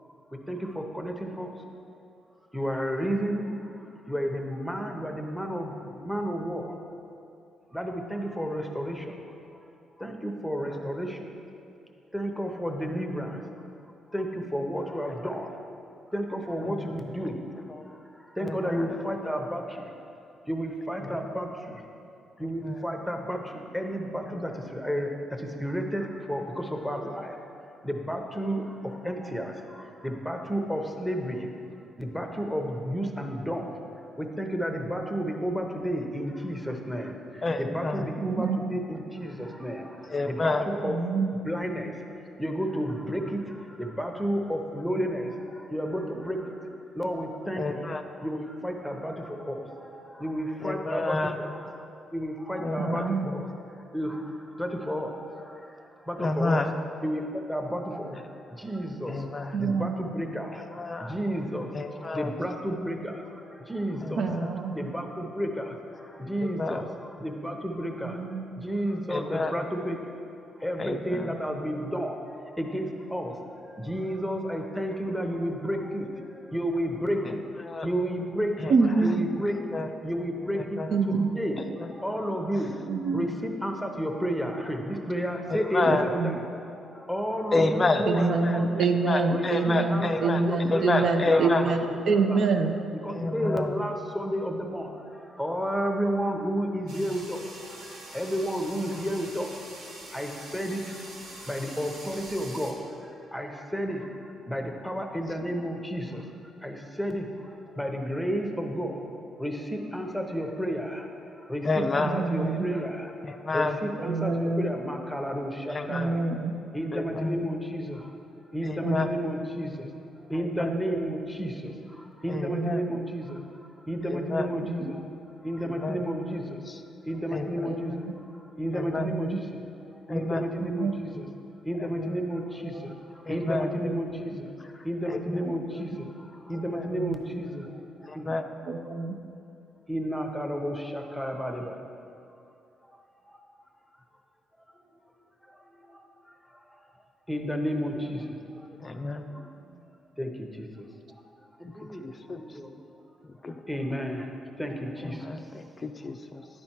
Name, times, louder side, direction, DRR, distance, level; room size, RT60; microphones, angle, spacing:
voice 1, 0.0-1.5 2.5-6.7 7.7-9.7 10.0-11.3 12.1-13.4 14.1-15.6 16.1-19.9 20.5-21.8 22.4-31.5 32.0-41.0 41.4-47.8 48.2-51.6 52.1-53.5 53.7-56.6 57.0-59.3 59.6-64.2 64.7-66.9 67.2-68.2 68.6-70.1 70.5-77.4 77.7-78.7 79.0-79.7 80.0-80.8 81.1-82.8 83.1-86.4 86.8-88.8 89.3-92.4 93.0-99.7 100.1-106.3 106.6-109.0 109.4-111.7 112.0-113.1 113.5-116.2 116.7-118.1 118.5-119.9 120.2-125.0 125.4-126.6 127.0-128.1 128.6-129.6 129.9-131.3 131.6-134.5 134.8-138.3 139.9-141.8 142.8-143.0 143.2-143.4 144.7-146.9 147.3-149.0 149.3-149.5 150.2-151.2 151.6-153.0 153.4-155.7 156.4-156.5, equal, ahead, 3 dB, 0.8 m, -32 dB
voice 2, 16.6-16.9 17.7-17.9 18.4-19.0 21.0-21.2 22.4-22.8 24.3-24.4 37.4-38.1 40.1-40.7 47.6-48.0 50.6-51.3 52.6-53.3 56.2-56.8 59.1-59.6 60.7-61.1 61.7-62.3 64.0-64.5 66.4-66.9 69.1-69.6 70.8-71.4 77.2-77.9 78.6-78.7 79.7-79.9 80.5-80.9 81.6-81.9 85.5-86.1 87.5-90.4 90.7-91.6 93.1-93.8 111.6-112.2 113.2-113.8 115.7-116.1 116.9-117.5 118.6-119.1 120.3-120.7 122.3-122.8 124.1-124.5 125.6-126.0 126.7-126.8 127.3-127.6 128.7-129.1 130.1-130.4 131.8-132.2 133.3-133.8 134.6-135.5 136.7-136.9 138.1-138.5 148.8-149.2 151.6-152.6 153.2-153.6 155.0-156.5, left 3 dB, 30° left, 6 dB, 0.4 m, -30 dB
voice 3, 38.2-38.7 40.8-41.4 52.8-53.3 59.5-60.0 64.2-64.8 68.0-68.5 78.7-79.3 80.9-81.4 82.9-83.3 85.8-86.3 88.1-91.8 92.1-92.7 112.0-112.6 114.0-114.7 115.9-116.5 118.8-119.3 120.7-121.2 122.5-122.9 124.6-124.9 126.0-126.1 127.6-128.1 128.9-129.4 130.6-130.9 132.4-132.9 133.8-134.3 135.4-135.8 136.9-137.2 138.7-139.2 149.7-149.8, right 4 dB, 60° right, 6 dB, 0.5 m, -27 dB
sound 1, 96.9-102.7, right 1 dB, 85° right, 1.6 m, -44 dB
10.5 x 4.3 x 4.4 m, 2.6 s
cardioid pair, 90°, 0 cm